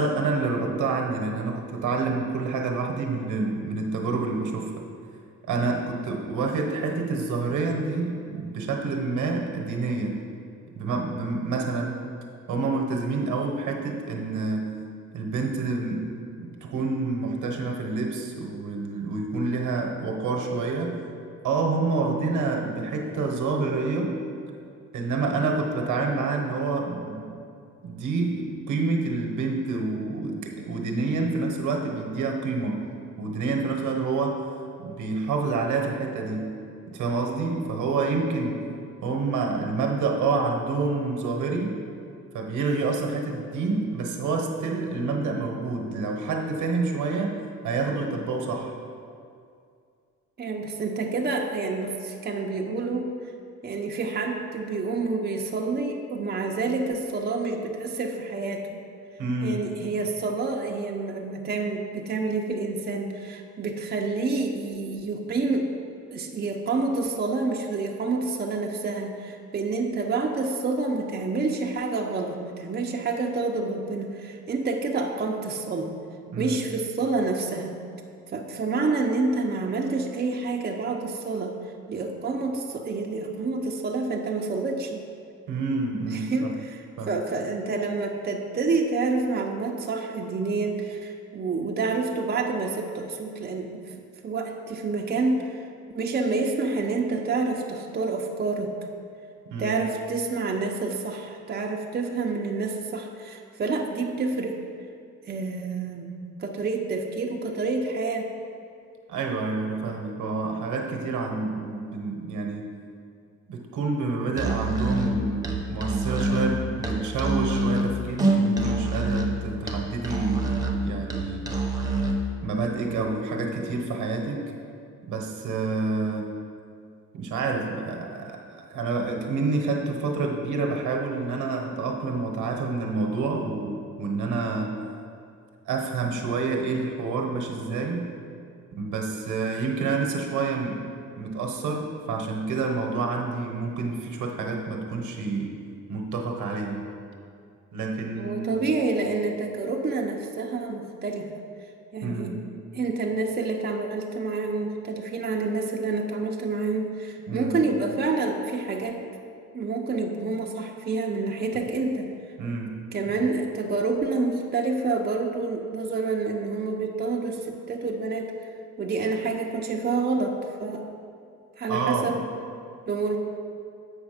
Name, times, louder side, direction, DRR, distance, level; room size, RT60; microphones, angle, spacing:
voice 1, 0.0-4.7 5.5-10.2 10.7-12.0 12.5-14.7 15.1-16.1 16.4-21.0 21.4-24.2 24.9-27.4 27.8-32.9 33.2-34.4 34.8-36.5 36.9-38.7 39.0-41.9 42.3-48.7 59.2-59.6 76.3-76.6 85.5-86.5 87.0-87.1 99.5-99.8 109.1-112.7 113.5-121.4 122.4-124.5 125.1-126.3 127.1-134.8 135.7-138.1 138.7-140.9 141.2-145.6 145.9-146.9 147.7-148.5 152.0-152.4 157.3-157.5 162.4-162.8 171.7-172.2, right 3 dB, 75° right, 3 dB, 1.1 m, -28 dB
voice 2, 50.4-53.1 53.6-58.8 59.4-65.7 66.1-75.9 76.4-77.8 78.3-81.5 81.9-85.0 86.1-93.9 94.2-95.6 95.9-98.7 99.6-104.6 105.3-106.1 106.4-108.3 148.2-151.4 151.9-152.3 152.7-159.0 159.5-162.1 162.9-168.3 168.8-170.9 171.6-172.2 172.9-173.2, right 3 dB, 35° right, 1 dB, 0.7 m, -28 dB
Musical instrument, 114.3-122.3, right 1 dB, 10° right, 1.1 m, -26 dB
8.1 x 5.1 x 5.0 m, 2.3 s
cardioid pair, 90°, 30 cm